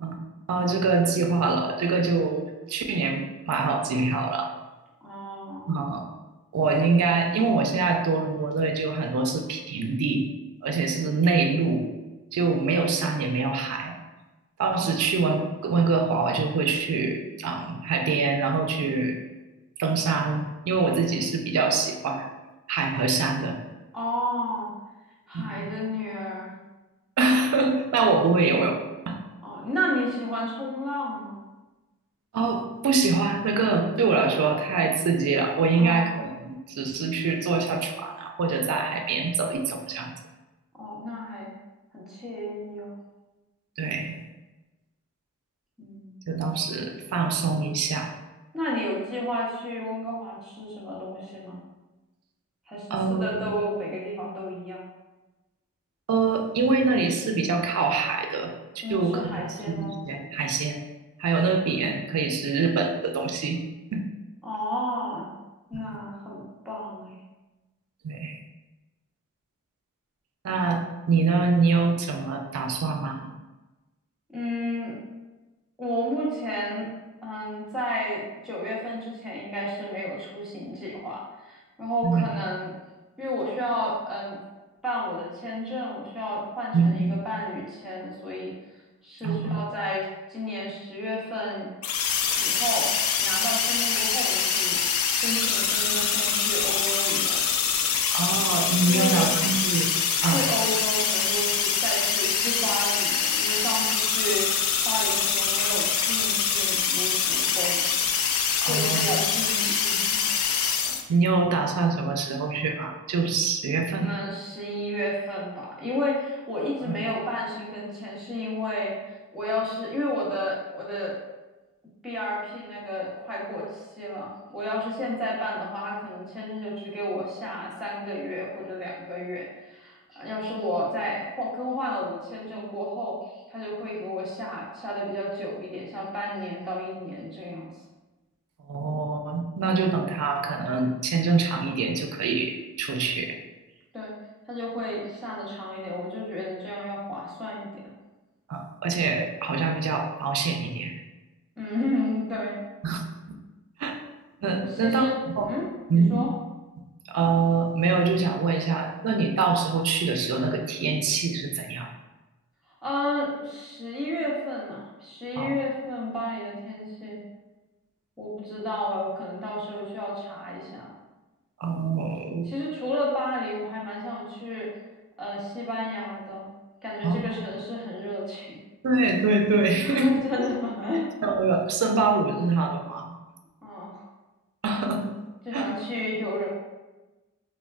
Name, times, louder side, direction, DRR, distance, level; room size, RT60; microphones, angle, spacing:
voice 1, 0.5-4.5 5.7-6.1 6.5-10.3 10.6-11.9 12.3-13.9 14.6-19.2 19.8-22.3 22.7-23.6 25.3-25.7 27.2-28.8 29.1-29.2 32.3-40.1 43.8-44.2 46.3-48.1 52.9-53.5 56.1-59.5 59.7-60.8 61.2-63.6 63.9-64.1 65.7-65.8 68.0-68.4 70.4-73.3 82.0-82.3 86.7-87.2 89.2-89.6 98.1-99.9 100.2-100.5 108.6-109.1 110.9-114.1 116.9-117.0 138.7-143.4 148.5-151.0 152.8-153.4 153.8-154.0 154.4-155.1 155.4-155.5 155.9-156.3 157.1-161.9 165.4-165.5 171.6-172.5 177.0-177.2 178.8-180.1 180.4-180.5 181.2-183.1 184.6-185.1 185.5-185.7, right 4 dB, 90° right, 5 dB, 0.4 m, -25 dB
voice 2, 5.0-5.7 23.9-24.7 25.3-26.6 29.4-31.5 35.8-36.4 40.8-41.5 41.9-42.9 45.8-46.1 48.5-51.6 52.7-54.8 58.8-60.0 64.4-65.3 65.7-67.2 74.3-75.0 75.8-76.9 77.2-82.7 83.2-84.4 84.8-88.5 89.0-91.7 92.4-92.9 93.2-97.4 98.9-99.2 100.2-107.9 108.6-110.2 114.0-121.1 122.0-137.7 143.9-144.1 144.5-147.7 151.6-152.6 154.6-155.2 155.4-155.6 155.9-156.3 162.8-167.2 168.2-170.9 172.5-174.7 175.2-176.5 176.8-178.6 179.8-181.1 183.6-184.1 185.4-186.5, left 1 dB, ahead, -7 dB, 0.6 m, -32 dB
sound 1, 91.8-111.0, left 7 dB, 70° left, 0.3 m, -24 dB
3.5 x 2.2 x 2.2 m, 1.1 s
head